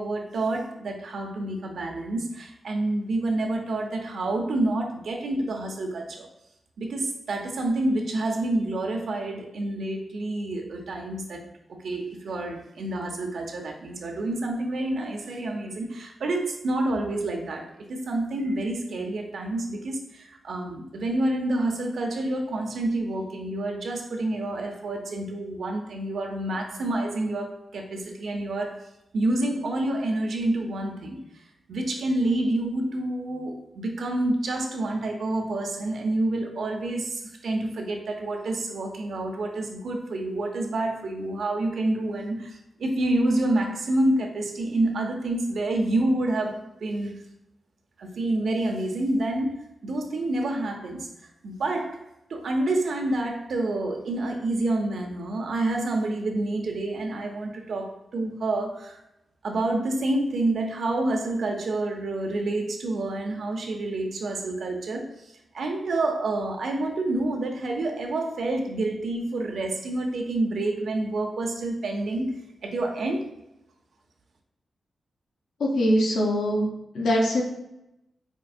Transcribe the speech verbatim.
were taught that how to make a balance, and we were never taught that how to not get into the hustle culture, because that is something which has been glorified in lately uh, times, that okay, if you are in the hustle culture, that means you are doing something very nice, very amazing. But it's not always like that. It is something very scary at times, because um, when you are in the hustle culture, you are constantly working, you are just putting your efforts into one thing, you are maximizing your capacity, and you are using all your energy into one thing, which can lead you to become just one type of a person, and you will always tend to forget that what is working out, what is good for you, what is bad for you, how you can do. And if you use your maximum capacity in other things where you would have been feeling very amazing, then those things never happens. But to understand that uh, in a easier manner, I have somebody with me today, and I want to talk to her about the same thing, that how hustle culture uh, relates to her, and how she relates to hustle culture. And uh, uh, I want to know that, have you ever felt guilty for resting or taking break when work was still pending at your end? Okay, so that's a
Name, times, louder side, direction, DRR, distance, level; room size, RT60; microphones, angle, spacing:
voice 1, 0.0-6.3 6.8-11.4 11.8-28.7 29.1-31.2 31.7-47.1 48.0-51.1 51.4-52.0 52.3-59.0 59.4-65.1 65.5-72.4 72.6-73.2, right 2 dB, 70° right, 2 dB, 0.6 m, -28 dB
voice 2, 75.6-76.7 76.9-77.4, equal, 85° left, -2 dB, 0.7 m, -22 dB
4.4 x 2.9 x 2.5 m, 0.86 s
wide cardioid pair, 160°, 0 cm